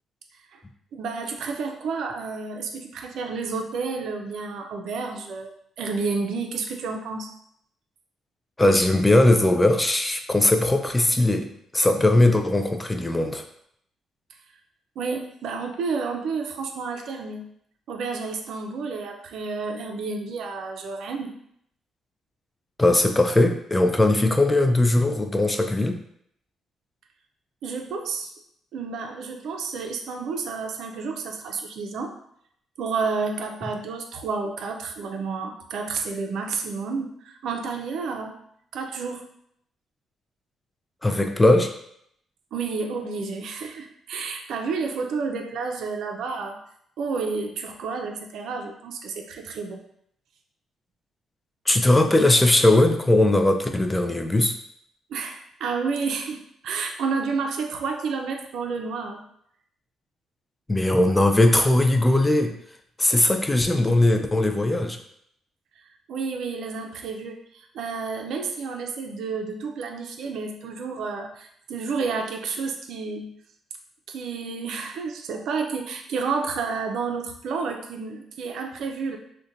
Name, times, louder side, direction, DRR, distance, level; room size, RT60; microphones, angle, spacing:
voice 1, 0.9-7.3 15.0-17.5 17.9-21.3 27.6-28.3 28.7-32.2 32.8-38.4 38.7-39.3 42.5-46.6 47.0-49.8 55.1-59.2 66.1-73.3 74.1-79.2, right 4 dB, 75° right, 3 dB, 0.4 m, -30 dB
voice 2, 8.6-13.4 22.8-26.0 41.0-41.7 51.7-54.6 60.7-62.5 63.0-65.0, left 1 dB, 15° left, 6 dB, 0.3 m, -19 dB
2.6 x 2.1 x 3.8 m, 0.70 s
cardioid pair, 90°, 0 cm